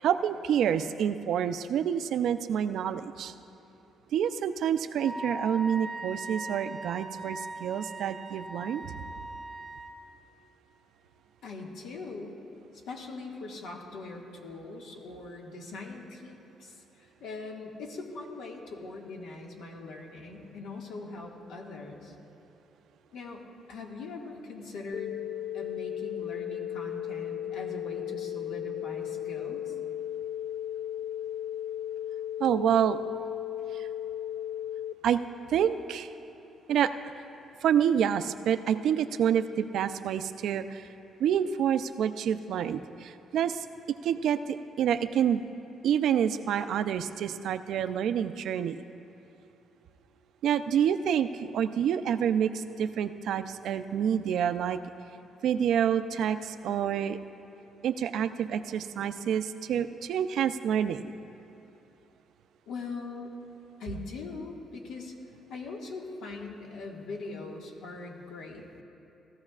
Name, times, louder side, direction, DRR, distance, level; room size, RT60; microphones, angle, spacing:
voice 1, 0.0-3.3 4.1-8.9 32.4-33.0 33.7-33.9 35.0-35.2 35.5-36.1 36.7-36.9 37.6-40.9 41.2-43.7 44.0-45.4 45.8-48.8 50.4-54.8 55.4-57.2 57.8-61.1, right 9 dB, 75° right, 10 dB, 0.5 m, -28 dB
Wind instrument woodwind instrument, 5.0-9.9, right 2 dB, 10° right, 0.7 m, -39 dB
voice 2, 11.4-12.3 12.7-22.1 23.1-25.1 25.5-29.7 62.7-63.3 63.8-65.1 65.5-68.6, left 3 dB, 85° left, -1 dB, 1.8 m, -41 dB
sound 1, 24.9-34.9, left 10 dB, 60° left, 0.4 m, -35 dB
19.5 x 14.0 x 2.4 m, 2.8 s
cardioid pair, 90°, 0 cm